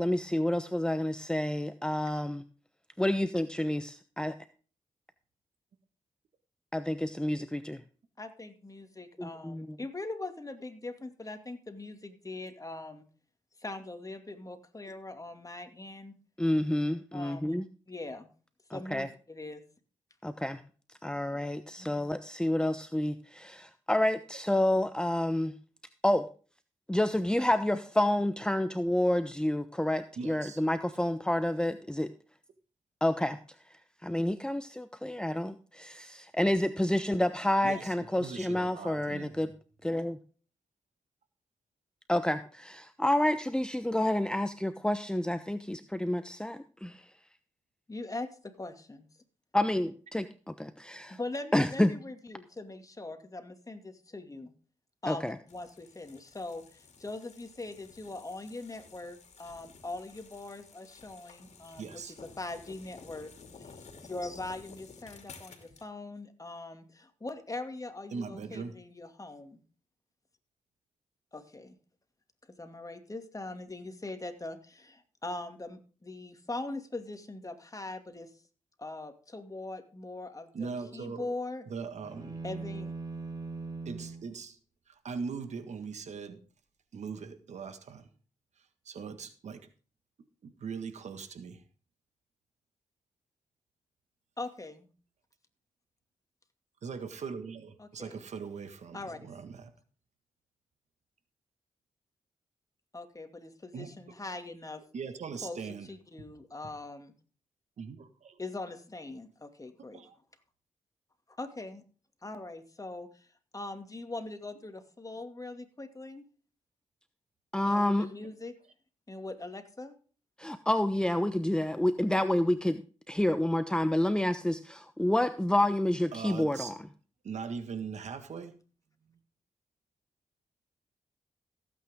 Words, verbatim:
let me see. What else was I going to say? Um, what do you think, Trinice? I I think it's the music feature. I think music, um, it really wasn't a big difference, but I think the music did um, sound a little bit more clearer on my end. Mm-hmm. Um, mm-hmm. Yeah. So okay. It is. Okay. All right. So let's see what else we. All right. So, um, oh, Joseph, you have your phone turned towards you, correct? Yes. Your the microphone part of it, is it? Okay. I mean, he comes through clear. I don't. And is it positioned up high, yes, kind of close to your mouth, or in a good good area? Okay. All right, Trinice, you can go ahead and ask your questions. I think he's pretty much set. You asked the questions. I mean, take okay. But let me let me review to make sure, because I'm gonna send this to you. Um, okay. Once we finish. So, Joseph, you said that you are on your network. Um, all of your bars are showing, um, yes, which is a five G network. Your volume is turned up on your phone. Um, what area are you located bedroom? In your home? Okay, because I'm gonna write this down. And then you said that the um the the phone is positioned up high, but it's uh toward more of the no, keyboard. So the um, and then it's it's I moved it when we said move it the last time, so it's like really close to me. Okay. It's like a foot away. Okay. It's like a foot away from right. where I'm at. Okay, but it's positioned mm-hmm. high enough. Yeah, it's on a stand. To you. Um, mm-hmm. It's on a stand. Okay, great. Okay, all right. So, um, do you want me to go through the flow really quickly? Um, with music and with Alexa. Oh yeah, we could do that. We, that way we could hear it one more time. But let me ask this: what volume is your keyboard uh, on? Not even halfway.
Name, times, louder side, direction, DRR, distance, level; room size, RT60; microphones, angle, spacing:
voice 1, 0.0-2.4 3.0-4.3 6.7-7.8 9.2-9.8 16.4-17.7 18.7-19.1 20.2-20.6 21.0-25.5 26.0-26.3 26.9-32.1 33.0-33.4 34.0-39.5 39.8-40.2 42.1-47.0 49.5-51.2 51.5-51.9 55.1-55.3 117.5-118.1 120.4-122.8 123.1-126.8, left 1 dB, 5° left, 11 dB, 1.0 m, -29 dB
voice 2, 8.2-13.0 13.6-16.1 17.1-17.4 17.9-18.3 18.7-19.6 21.8-21.9 47.9-49.1 51.2-54.5 55.0-63.3 63.6-63.7 64.0-69.6 71.3-71.8 72.6-78.3 78.8-81.7 82.4-82.9 94.4-94.9 97.8-98.2 98.9-99.3 102.9-104.8 105.4-107.1 108.4-110.1 111.4-111.8 112.2-113.3 113.5-116.3 117.7-118.5 119.1-119.9, left 2 dB, 30° left, 7 dB, 2.4 m, -41 dB
voice 3, 30.2-30.6 37.6-37.9 38.2-39.5 61.8-62.1 68.1-68.7 80.5-81.3 81.7-82.4 83.9-84.6 84.9-86.4 86.9-88.1 88.9-89.7 90.4-91.6 96.8-99.7 103.7-103.9 104.9-105.9 107.8-108.4 109.9-110.2 126.1-126.7 127.2-128.5, right 5 dB, 70° right, 10 dB, 1.7 m, -40 dB
sound 1, 55.5-65.9, left 4 dB, 65° left, 2.9 m, -53 dB
sound 2, 82.0-84.3, right 3 dB, 30° right, 4.0 m, -40 dB
15.5 x 8.9 x 3.7 m, 0.39 s
supercardioid pair, 45°, 12 cm